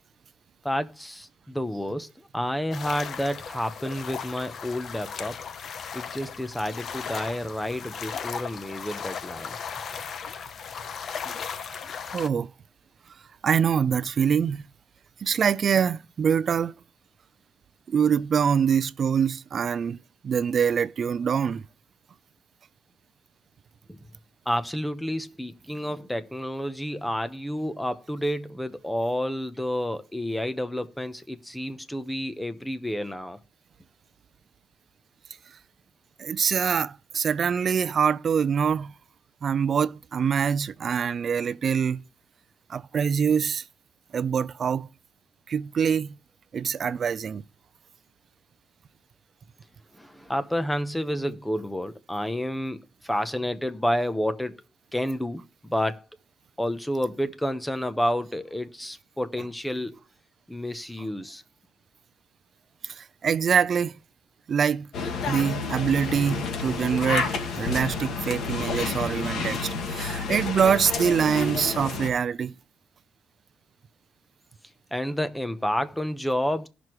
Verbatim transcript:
That's the worst. I had that happen with my old laptop. It just decided to die right before a major deadline. Oh, I know that feeling. It's like a brutal. You reply on these tools and then they let you down. Absolutely. Speaking of technology, are you up to date with all the A I developments? It seems to be everywhere now. It's uh, certainly hard to ignore. I'm both amazed and a little apprehensive about how quickly it's advising. Apprehensive is a good word. I am fascinated by what it can do, but also a bit concerned about its potential misuse. Exactly, like the ability to generate realistic fake images or even text. It blurs the lines of reality. And the impact on jobs.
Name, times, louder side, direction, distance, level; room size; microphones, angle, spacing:
voice 1, 0.6-5.4 5.9-9.6 23.9-24.0 24.5-33.4 49.9-54.6 54.9-56.1 56.6-59.9 60.5-61.4 74.9-76.7, equal, 5° left, 0.8 m, -30 dB
sound 1, 2.7-12.3, left 6 dB, 50° left, 0.8 m, -37 dB
voice 2, 12.1-12.5 13.4-14.6 15.2-16.7 17.9-20.0 20.2-21.7 36.2-38.9 39.4-42.0 42.7-43.6 44.1-44.9 45.5-46.2 46.5-47.4 62.8-64.0 64.5-64.9 65.3-72.5, right 7 dB, 45° right, 0.4 m, -24 dB
sound 2, 64.9-72.1, left 5 dB, 70° left, 1.9 m, -30 dB
17.5 x 6.1 x 3.1 m
cardioid pair, 130°, 0 cm